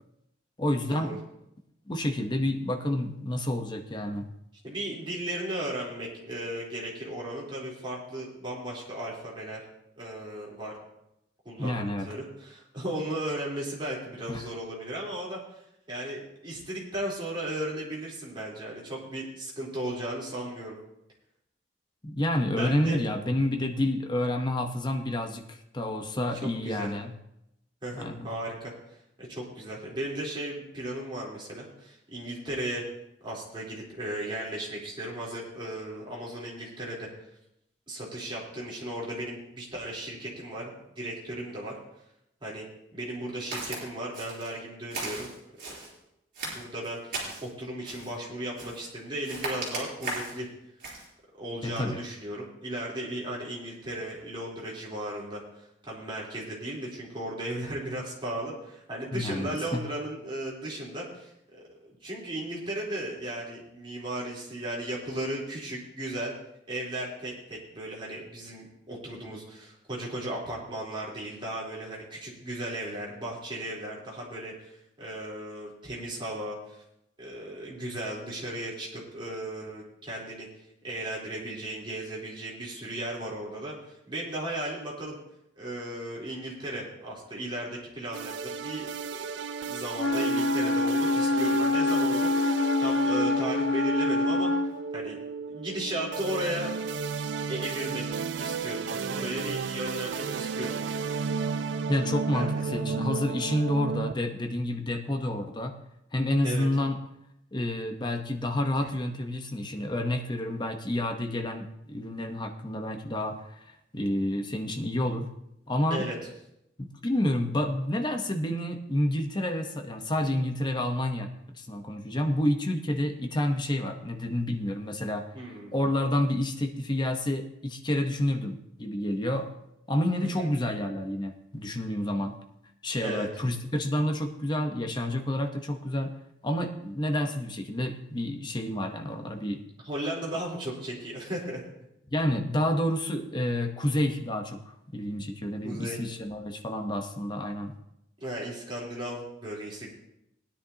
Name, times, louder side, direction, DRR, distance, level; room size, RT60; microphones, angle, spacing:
voice 1, 0.6-1.2 1.9-4.3 11.6-12.1 14.3-14.4 22.0-27.1 27.9-28.3 51.6-52.0 59.1-59.8 101.9-105.8 106.1-107.0 107.5-113.6 113.9-115.3 115.7-116.0 116.8-121.3 121.5-125.2 125.7-129.5 129.9-132.4 132.8-136.2 136.4-139.6 142.1-147.8, left 1 dB, 25° left, 5 dB, 0.9 m, -29 dB
voice 2, 4.6-9.6 10.0-10.7 11.5-15.4 15.9-20.8 22.5-23.0 26.6-26.9 27.8-28.7 29.2-32.8 33.2-37.1 37.9-41.8 42.4-42.7 42.9-45.3 45.6-45.7 46.5-50.5 51.4-66.3 66.7-76.8 77.2-80.5 80.8-83.7 84.1-85.1 85.6-88.9 89.1-89.3 89.6-94.5 94.9-95.2 95.5-96.8 97.5-98.1 98.4-100.7 102.3-102.5 106.4-106.7 108.8-108.9 115.9-116.2 125.3-125.7 130.2-130.5 133.0-133.3 139.8-141.6 145.6-146.0 148.2-149.9, right 1 dB, 30° right, -6 dB, 3.6 m, -36 dB
Walk footsteps, 43.5-43.8 44.1-44.5 44.9-45.9 46.3-47.5 47.8-48.1 48.6-48.9 49.2-50.4 50.8-51.1, right 2 dB, 55° right, 4.6 m, -36 dB
sound 1, 88.1-104.1, right 5 dB, 70° right, 0.4 m, -33 dB
Wind instrument woodwind instrument, 90.0-94.8, left 2 dB, 70° left, 0.8 m, -25 dB
19.5 x 10.0 x 2.8 m, 0.82 s
head